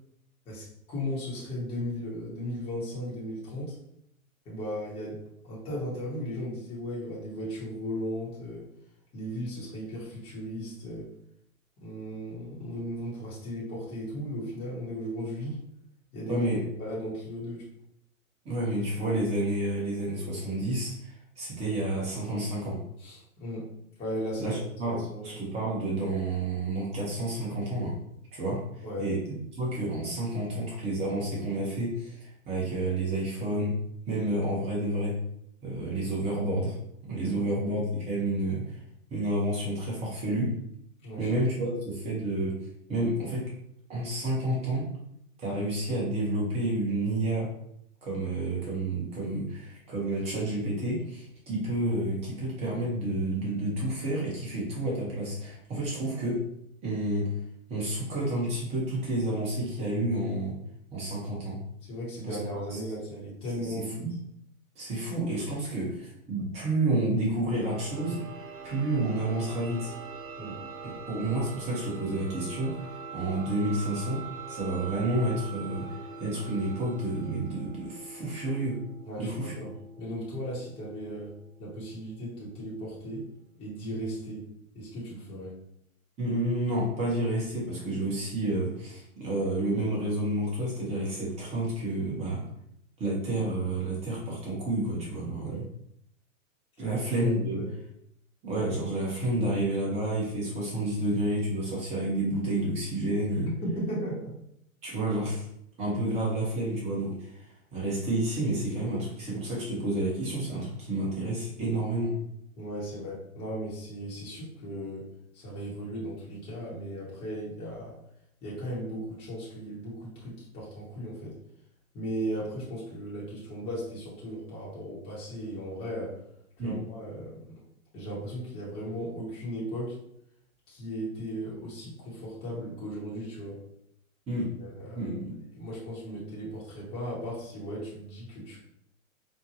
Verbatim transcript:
bah, c'est comment ce serait deux mille, euh, deux mille vingt-cinq, deux mille trente. Et bah, il y a un tas d'interviews où les gens disaient, ouais, il y aura des voitures volantes, euh, les villes, ce serait hyper futuriste, euh, on, on- on pourra se téléporter et tout. Et au final, on est aujourd'hui, il y a des Ouais, gens qui se mais, baladent en Clio deux, tu ouais, mais tu vois, les années, euh, les années soixante-dix, c'était il y a cinquante-cinq ans. vois. Mm. Ouais, là, ça Là, je te change parle, je te quasiment. parle de dans, dans quatre cent cinquante ans, hein, tu vois. Ouais. Et dis-toi qu'en cinquante ans, toutes les avancées qu'on a fait avec euh, les iPhones, même euh, en vrai de vrai, euh, les overboards. Les overboards, c'est quand même une, une invention très farfelue. Ouais, je Mais même, sais. tu vois, ce fait de... Même, en fait, en cinquante ans, tu as réussi à développer une I A comme, euh, comme, comme, comme ChatGPT qui peut, euh, qui peut te permettre de, de, de tout faire et qui fait tout à ta place. En fait, je trouve que on, on sous-cote un petit peu toutes les avancées qu'il y a eu Mm. en, en cinquante ans. C'est vrai que ces Parce que dernières années, là, c'est ça allait c'est- tellement c'est fou. vite. C'est fou. Et je pense que plus on découvrira de choses, plus on avancera vite. Mm. Et pour moi, c'est pour ça que je te posais la question. En deux mille cinq cents, ça va vraiment être, euh, être une époque de, mais de, de fou furieux. Ouais, De je suis fou furieux. d'accord. Mais donc, toi, là, si tu avais la possibilité de te téléporter et d'y rester, est-ce que tu le ferais? Mm, Non, pas d'y rester parce que j'ai aussi euh, euh, le même raisonnement que toi, c'est-à-dire avec cette crainte que bah, la Terre, euh, la Terre parte en couille, quoi, tu vois. Genre, euh, Tu la penses que ça flemme de, pourrait? ouais, genre j'ai la flemme d'arriver là-bas, il fait soixante-dix degrés, tu dois sortir avec des bouteilles d'oxygène, tu vois, genre, un peu grave la flemme, tu vois. Donc, rester ici, mais c'est quand même un truc, c'est pour ça que je te posais la question, c'est un truc qui m'intéresse énormément. Ouais, c'est vrai. Non, mais c'est c'est sûr que ça va évoluer dans tous les cas. Mais après, il y a, il y a quand même beaucoup de chances qu'il y ait beaucoup de trucs qui partent en couille, en fait. Mais après, je pense que la question de base, c'était surtout genre par rapport au passé. Et en vrai, euh, tu vois, Mm. moi, euh, j'ai l'impression qu'il n'y a vraiment aucune époque qui ait été euh, aussi confortable qu'aujourd'hui, tu vois. Mm. Euh, Mm. Moi, je pense que je me téléporterai pas, à part si, ouais, tu te dis que tu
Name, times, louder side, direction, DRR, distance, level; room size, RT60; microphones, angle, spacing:
voice 1, 0.5-3.8 4.4-8.7 9.1-11.1 11.8-15.6 16.1-16.4 16.8-17.7 23.0-23.7 24.0-24.6 24.9-25.4 28.8-29.1 37.3-37.5 41.0-41.4 61.8-64.1 70.4-70.6 79.0-83.3 83.6-84.5 84.7-85.6 95.4-95.7 96.8-97.0 97.5-97.7 103.4-104.3 112.6-115.1 115.3-118.0 118.4-121.4 121.9-126.2 126.6-127.6 127.9-130.0 130.7-133.6 134.3-135.1 135.5-138.6, equal, 15° left, -8 dB, 0.9 m, -36 dB
voice 2, 16.3-16.7 18.4-22.8 24.4-28.0 28.3-29.2 29.5-33.8 34.1-35.1 35.6-36.8 37.0-38.8 39.1-40.5 41.2-42.6 42.9-43.5 43.9-44.9 45.4-47.5 48.0-56.4 56.8-57.4 57.7-60.5 60.9-61.6 62.2-62.4 62.7-62.8 63.6-64.1 64.8-69.9 71.1-78.8 79.2-79.6 86.2-92.5 93.0-95.6 96.8-97.6 98.4-103.5 104.8-105.5 105.8-112.2 126.6-126.8 134.3-134.5 134.9-135.4, right 1 dB, 15° right, -4 dB, 0.9 m, -30 dB
sound 1, 67.7-83.3, right 4 dB, 85° right, 1.0 m, -44 dB
4.4 x 2.2 x 2.9 m, 0.75 s
hypercardioid pair, 140°, 43 cm